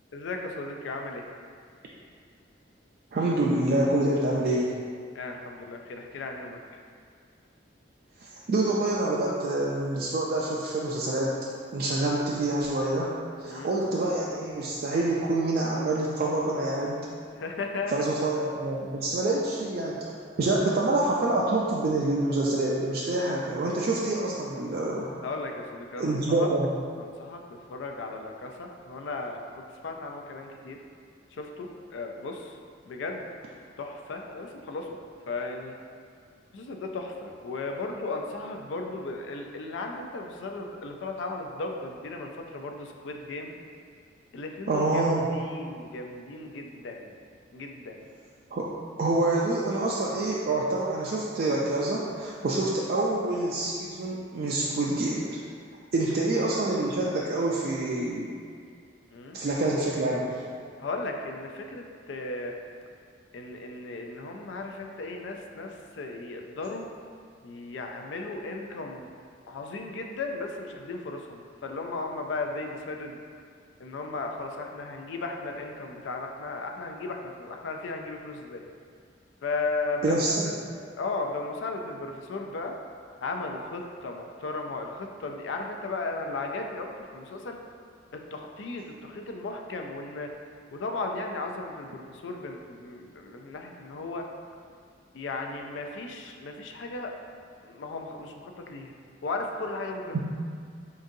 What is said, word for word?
ازيك يا صديقي عامل ايه؟ الحمد لله، كل ده انت عامل ايه؟ انا الحمد لله بخير، احكي لي عن يومك. دول والله انا بدات من الاسبوع ده اشوف شويه مسلسلات انشغلت فيها شويه. امم قلت بقى يعني ايه، مستحيل يكون لينا اعمال تتفرج وانا قاعد، فلازم اتفرج على أعمال. بس ما لقيتش يعني. مش عارف، كنت عمال حرفيا اتنطط بين بين المسلسلات، مش لاقي حاجه. وانت شفت ايه اصلا ال- هقول لك يا صديقي، انا الاسبوع انصحك ده؟ انصحك تتفرج على لا كاسا. وانا كنت سمعت عنه كلام كتير، شفته. آه، بص بجد تحفه. أنا لسه مخلصه فيعني المسلسل ده تحفه. وبرضه انصحك برضه ب... ال- اللي عارف انت المسلسل اللي طلعت عملت ضجه كبيره من فتره برضه، سكويد جيم. الاتنين دول اه. جامدين جامدين جدا جدا. هو هو يا دوب انا اصلا ايه، اعتبر انا شفت كذا وشفت اول سيزون من سكويد جيم. انت ايه اصلا اللي شدك قوي في في لاكازا بشكل عام؟ هقول لك ان فكره آه، ان ان ان هم عارف انت ايه، ناس ناس يقدروا يعملوا انكم عظيم جدا، بس مش هديهم فرصهم. فاللي هم هم بقى they decided ان هم خلاص احنا هنجيب احنا الانكم بتاعنا، احنا احنا هنجيب احنا احنا عارفين هنجيب الفلوس ازاي. بنفس. فبال اه بمساعدة البروفيسور بقى عملوا خطة محترمة. الخطة دي عارف انت بقى، انا اللي عجبني اكتر في المسلسل التخطيط التخطيط المحكم. وان وطبعا يعني عظمة البروفيسور من, من ناحية ان هو يعني مفيش مفيش حاجة ما هو مش مخطط ليها. هو عارف كل حاجة ممكن تحصل.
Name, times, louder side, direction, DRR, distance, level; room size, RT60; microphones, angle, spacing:
voice 1, 0.1-1.3 5.1-6.6 11.8-12.1 13.5-13.7 17.4-18.0 25.2-26.5 27.0-30.8 31.3-32.6 32.8-33.3 33.8-35.0 35.3-35.7 36.5-43.5 44.3-45.0 45.3-47.1 47.5-48.0 56.2-56.3 59.1-59.4 60.8-62.6 63.3-66.9 67.4-69.1 69.5-73.2 73.8-78.6 79.4-80.5 81.0-82.8 83.2-87.6 88.1-90.3 90.7-94.3 95.1-97.1 97.6-98.9 99.2-100.2, left 3 dB, 75° left, 3 dB, 0.4 m, -36 dB
voice 2, 3.1-4.7 8.2-11.3 11.7-13.1 13.4-17.0 17.9-20.0 20.4-25.1 26.0-26.7 44.7-45.3 48.5-48.6 49.0-55.4 55.9-58.3 59.3-60.3 80.0-80.5, right 2 dB, 50° right, -4 dB, 0.3 m, -26 dB
3.8 x 3.6 x 2.6 m, 2.2 s
head